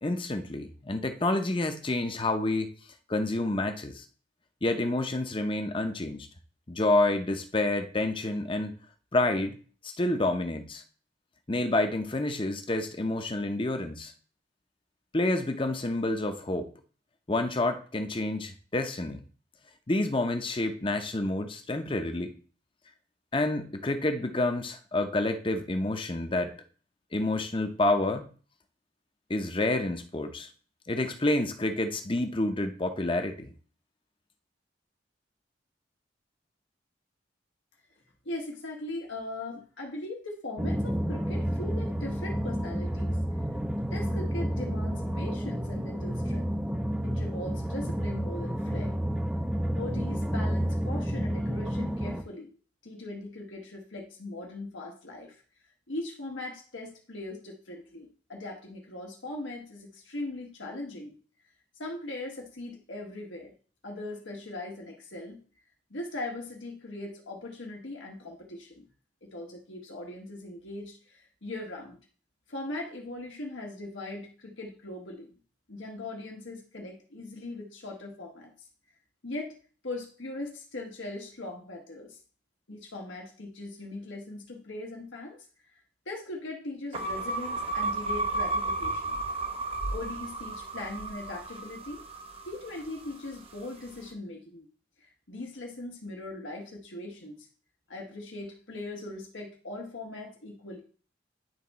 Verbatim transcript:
Instantly, and technology has changed how we consume matches, yet emotions remain unchanged. Joy, despair, tension, and pride still dominates. Nail-biting finishes test emotional endurance. Players become symbols of hope. One shot can change destiny. These moments shape national moods temporarily, and cricket becomes a collective emotion. That emotional power is rare in sports. It explains cricket's deep rooted popularity. Yes, exactly. Um, I believe the formats of cricket reflect different personalities. Test cricket demands patience and mental strength. It rewards discipline more than flair. O D is balance caution and aggression carefully. T twenty cricket reflects modern fast life. Each format tests players differently. Adapting across formats is extremely challenging. Some players succeed everywhere, others specialize and excel. This diversity creates opportunity and competition. It also keeps audiences engaged year round. Format evolution has divided cricket globally. Young audiences connect easily with shorter formats. Yet, purs- purists still cherish long battles. Each format teaches unique lessons to players and fans. Test cricket teaches resilience and delayed gratification. O Ds teach planning and adaptability. T twenty teaches bold decision making. These lessons mirror life situations. I appreciate players who respect all formats equally.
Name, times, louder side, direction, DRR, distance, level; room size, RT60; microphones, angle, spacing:
voice 1, 0.0-2.7 3.1-4.0 4.6-6.3 6.7-8.8 9.1-9.6 9.8-10.8 11.5-14.1 15.1-16.7 17.3-19.2 19.9-22.3 23.3-26.5 27.1-28.3 29.3-30.5 30.9-33.5, left 2 dB, 30° left, 7 dB, 0.7 m, -28 dB
voice 2, 38.2-43.2 43.9-46.6 47.0-49.0 49.7-52.5 52.8-55.4 55.9-61.2 61.8-63.5 63.8-65.4 65.9-68.9 69.2-72.0 72.5-75.3 75.7-78.7 79.2-79.6 79.8-82.2 82.7-85.4 85.7-89.2 89.9-92.0 92.4-94.7 95.0-97.5 97.9-100.8, left 2 dB, 90° left, 0 dB, 1.4 m, -40 dB
sound 1, 40.6-52.2, equal, 5° right, 0.5 m, -30 dB
sound 2, 86.9-93.3, right 2 dB, 30° right, 0.9 m, -33 dB
10.5 x 3.5 x 4.1 m, 0.40 s
head